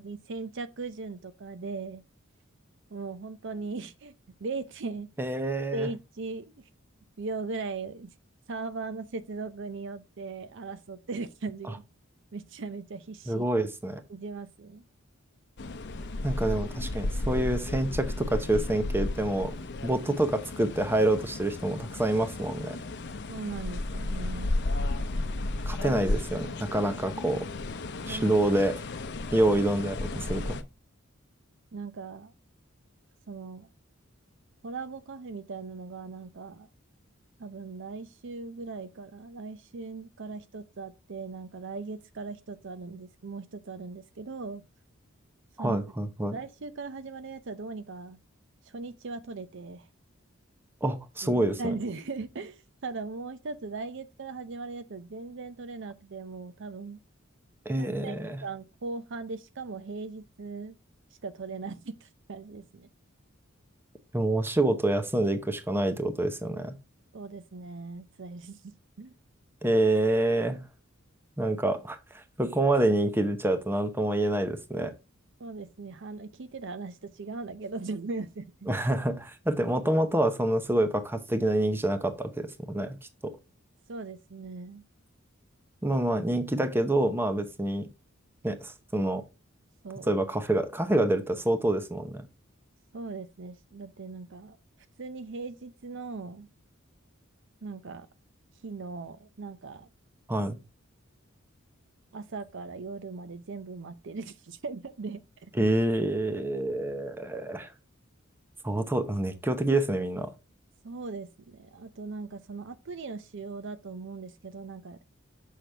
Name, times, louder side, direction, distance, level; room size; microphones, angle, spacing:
voice 1, 0.0-2.0 2.9-4.1 4.4-5.1 5.7-6.5 7.2-8.1 8.5-11.8 12.3-13.4 14.1-14.9 23.3-24.5 28.1-28.3 29.4-29.5 31.7-32.3 33.3-33.7 34.6-36.7 37.4-44.6 45.6-45.9 46.3-48.2 48.6-49.9 51.2-57.0 57.8-60.8 61.2-62.9 67.1-68.6 69.0-69.1 75.4-78.7 83.9-84.8 89.8-90.1 92.9-94.6 95.0-96.5 97.6-98.1 98.6-99.9 102.1-105.5 110.8-115.0, right 3 dB, 60° right, 0.6 m, -39 dB
voice 2, 5.2-5.9 13.3-14.0 16.2-19.5 19.8-22.8 25.7-27.5 28.1-28.8 29.3-30.6 45.6-46.4 50.8-51.7 57.6-58.4 64.1-66.8 69.6-70.6 71.4-74.9 78.7-83.0 83.2-83.3 85.8-87.9 88.4-89.2 90.0-92.3 100.3-100.6 105.6-107.7 108.6-110.3, right 1 dB, 10° right, 0.8 m, -27 dB
sound 1, 15.6-30.6, left 2 dB, 55° left, 0.7 m, -34 dB
6.5 x 5.9 x 3.3 m
head